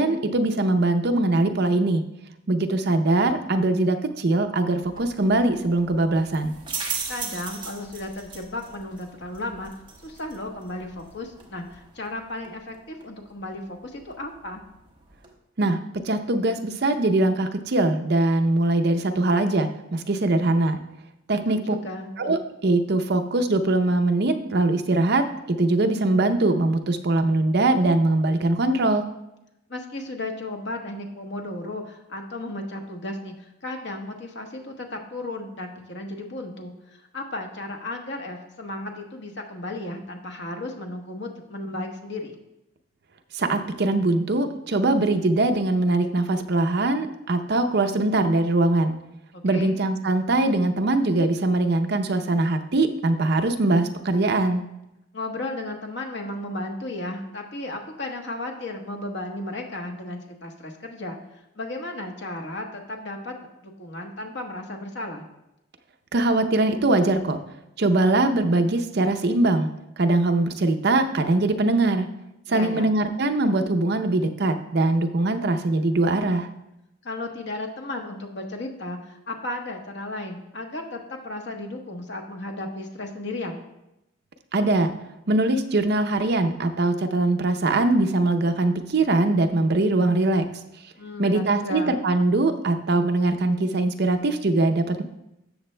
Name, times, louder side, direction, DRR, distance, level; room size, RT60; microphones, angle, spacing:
voice 1, 0.0-2.0 2.5-6.5 15.6-20.8 21.3-21.8 22.2-29.1 43.3-49.0 49.4-54.6 66.1-67.4 67.8-69.7 70.0-72.1 72.5-76.5 84.5-84.9 85.3-90.5 91.2-95.0, right 2 dB, 55° right, 7 dB, 0.6 m, -22 dB
sound 1, 4.7-15.3, right 5 dB, 25° right, 1.2 m, -39 dB
voice 2, 7.1-9.7 10.0-14.6 21.5-22.1 29.7-42.4 49.3-49.8 55.1-61.2 61.5-63.3 63.6-65.2 72.5-72.9 77.0-83.6 91.0-92.0, left 2 dB, 60° left, 2 dB, 1.1 m, -34 dB
13.0 x 7.5 x 2.2 m, 0.88 s
head